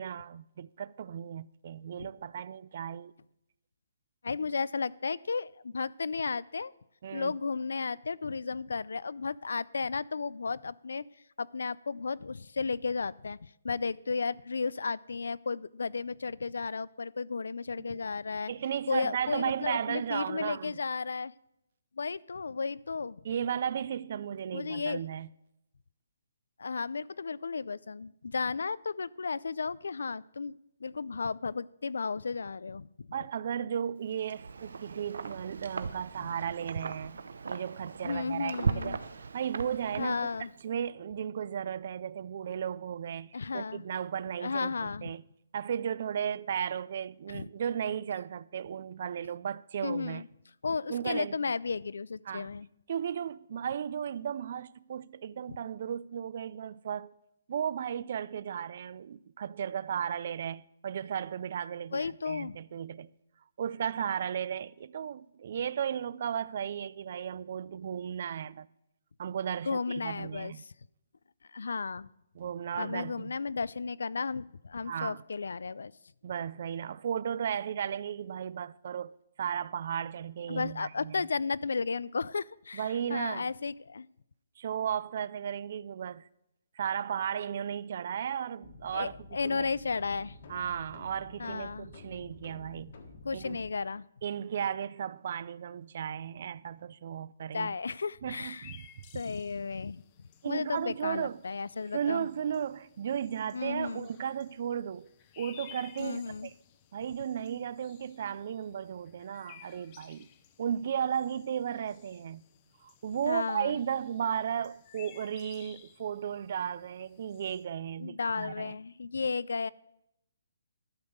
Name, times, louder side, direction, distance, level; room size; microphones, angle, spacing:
voice 1, 0.0-3.1 7.0-7.3 17.8-18.0 18.5-20.7 23.2-25.3 33.1-37.2 37.5-39.0 39.3-40.2 40.6-45.2 45.5-50.2 50.9-51.4 52.3-52.5 52.9-57.1 57.5-63.1 63.6-68.7 69.2-70.6 72.4-73.3 74.8-75.2 76.2-79.1 79.4-81.3 82.7-83.5 84.6-86.3 86.8-89.1 89.4-89.7 90.5-92.9 93.3-93.6 94.2-97.7 98.2-98.9 99.1-99.2 100.4-101.4 101.9-105.1 105.4-106.5 106.9-110.3 110.6-112.4 112.8-118.7, right 8 dB, 40° right, 0.3 m, -35 dB
voice 2, 4.2-6.7 7.1-11.1 11.4-18.5 18.9-21.3 22.0-23.2 24.5-25.0 26.6-33.1 38.0-39.0 40.0-40.5 43.3-43.8 44.4-45.1 47.3-47.5 49.8-50.3 50.6-52.7 61.9-62.6 69.7-70.5 71.5-72.1 72.8-75.9 80.5-84.1 88.9-90.4 91.4-91.9 93.2-94.0 97.5-98.7 99.1-100.0 100.4-102.3 103.5-104.1 106.0-106.5 113.2-113.8 118.0-119.7, left 4 dB, 90° left, 0.3 m, -34 dB
Wind, 34.1-40.6, right 4 dB, 75° right, 0.8 m, -38 dB
tole froissée, 88.6-93.7, left 3 dB, 50° left, 1.6 m, -50 dB
sound 1, 98.5-117.6, left 10 dB, 20° left, 0.6 m, -57 dB
12.0 x 5.3 x 7.9 m
hypercardioid pair, 170°, 0 cm